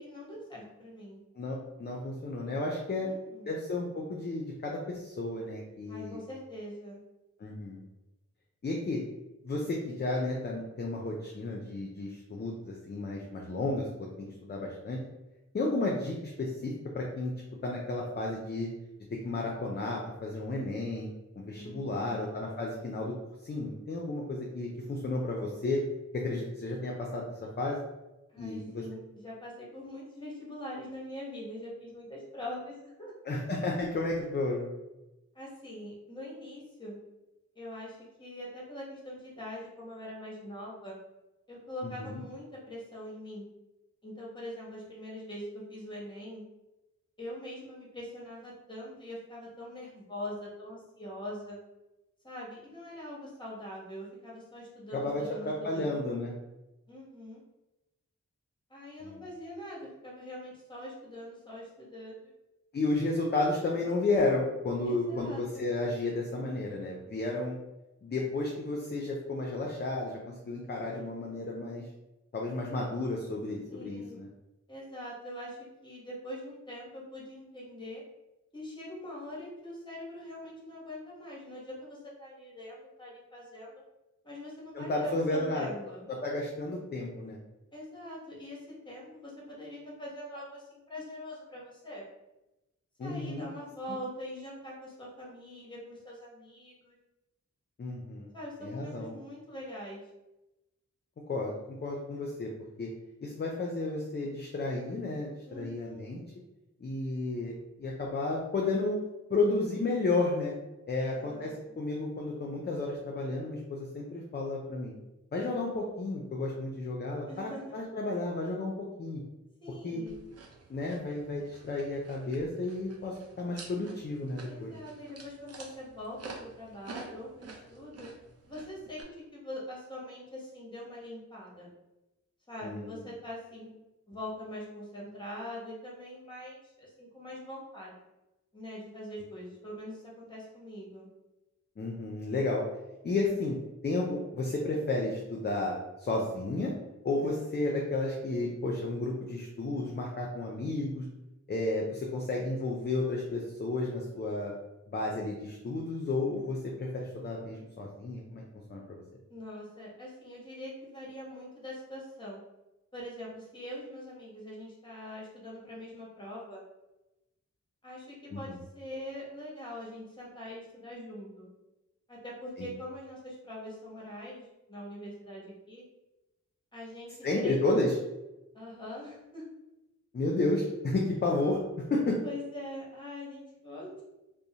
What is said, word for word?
E não deu certo pra mim. Não não funcionou, né. Eu acho que é Mm-mm. deve ser um pouco de de cada pessoa, né, Ai, com que certeza. Uhum. E aqui, você que já, né, tá tem uma rotina de de estudos, assim, mais mais longa, você falou que tem que estudar bastante. Tem alguma dica específica pra quem, tipo, tá naquela fase de de ter que maratonar pra fazer um Enem, um vestibular ou Uhum. tá na fase final do cursinho? Tem alguma coisa que que funcionou pra você, que acredito que você já tenha passado dessa fase Ai, e que você sim, já passei por muitos vestibulares na minha vida, já fiz muitas provas. Como é que foram? Assim, no início, eu acho que até pela questão de idade, como eu era mais nova, eu colocava Uhum. muita pressão em mim. Então, por exemplo, as primeiras vezes que eu fiz o Enem, eu mesma me pressionava tanto e eu ficava tão nervosa, tão ansiosa, sabe. E não era algo saudável, eu ficava só estudando, Acabava te estudando, estudando. atrapalhando, né. Uhum. Aí eu não Hum. fazia nada, eu ficava realmente só estudando, só estudando. E os resultados também não vieram quando quando Exato. você agia dessa maneira, né. Vieram depois que você já ficou mais relaxada, já conseguiu encarar de uma maneira mais talvez mais madura sobre sobre isso, Sim, né. exato. Eu acho que depois de um tempo eu pude entender que chega uma hora que o cérebro realmente não aguenta mais, não adianta você estar ali lendo, estar ali fazendo, mas você não Você não vai tá estar absorvendo nada, absorvendo. só tá gastando tempo, né. Exato, e esse tempo você poderia estar fazendo algo, assim, prazeroso pra você. Sair, dar Uhum, uma sim. volta, ir jantar com a sua família, com os seus amigos. Uhum, Sabe, são tem momentos razão. muito legais. Concordo, concordo com você, porque isso vai fazer você distrair, né, distrair a Uhum. mente e e acabar podendo produzir melhor, né. Eh, acontece que Exato. comigo quando eu tô muitas horas trabalhando, minha esposa sempre fala pra mim: "Vai jogar um pouquinho", que eu gosto muito de jogar, ela: "Para para de trabalhar, vai jogar um pouquinho", porque, Sim. né, vai vai distrair a cabeça e posso ficar mais produtivo, né, depois. Exato, e depois quando você volta para o trabalho ou para o estudo, você sente que vo a sua mente, assim, deu uma limpada, sabe. Você Uhum. tá, assim, volta mais concentrado e também mais, assim, com mais vontade, né, de fazer as coisas, pelo menos isso acontece comigo. Uhum, legal. E assim, tem algum você prefere estudar sozinha ou você é daquelas que, poxa, um grupo de estudos, marcar com amigos, eh, você consegue envolver outras pessoas na sua base, ali, de estudos ou você prefere estudar mesmo sozinha? Como é que funciona pra você? Nossa, assim, eu diria que varia muito da situação. Por exemplo, se eu e os meus amigos, a gente tá estudando para a mesma prova acho que pode Uhum. ser legal a gente sentar e estudar junto. Até porque Sim. como as nossas provas são orais, na universidade aqui, a gente Sempre? treina Todas? aham. Meu Deus, que pavor. Pois é. Ai, nem te conto.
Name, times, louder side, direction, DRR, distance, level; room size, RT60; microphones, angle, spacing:
voice 1, 0.0-1.2 3.0-3.5 5.9-7.0 21.5-22.2 28.3-33.3 35.3-37.0 37.5-41.0 41.5-43.5 44.0-46.4 47.2-51.6 52.2-56.0 56.9-57.4 58.7-62.3 64.8-65.7 73.7-74.2 74.7-78.0 78.5-83.8 84.2-86.0 87.7-92.0 93.0-97.0 98.3-100.0 105.5-106.1 111.0-111.8 117.3-117.7 119.6-120.2 124.5-128.1 128.4-131.7 132.5-133.7 134.1-137.9 138.5-141.1 159.3-162.4 162.9-166.6 167.8-171.5 172.1-175.8 176.7-177.8 178.5-179.4 182.2-184.0, left 1 dB, 15° left, -5 dB, 0.9 m, -43 dB
voice 2, 1.4-3.1 3.5-6.2 7.4-7.8 8.6-9.0 9.4-13.9 14.4-15.0 15.5-17.3 17.6-18.7 19.2-21.1 21.4-23.1 23.4-25.8 26.1-27.8 28.4-28.8 33.3-34.7 41.8-42.2 54.9-56.3 59.0-59.2 62.7-67.6 68.0-71.8 72.3-74.3 84.7-85.7 86.1-87.4 93.0-93.5 93.9-94.0 97.8-98.3 98.6-99.1 101.3-102.5 102.8-102.9 103.2-106.2 106.8-107.5 107.8-109.0 109.3-110.5 110.9-114.9 115.3-119.2 119.8-120.0 120.7-124.7 132.6-133.0 141.8-142.6 143.0-143.6 143.8-146.7 147.0-151.0 151.5-154.5 154.9-158.4 158.7-158.8 168.3-168.6 172.6-172.7 177.2-177.9 180.1-181.6 181.9-182.2, left 2 dB, 35° left, -1 dB, 0.4 m, -32 dB
sound 1, 120.1-129.0, right 4 dB, 55° right, 0.4 m, -50 dB
2.5 x 2.0 x 2.7 m, 0.98 s
wide cardioid pair, 75°, 30 cm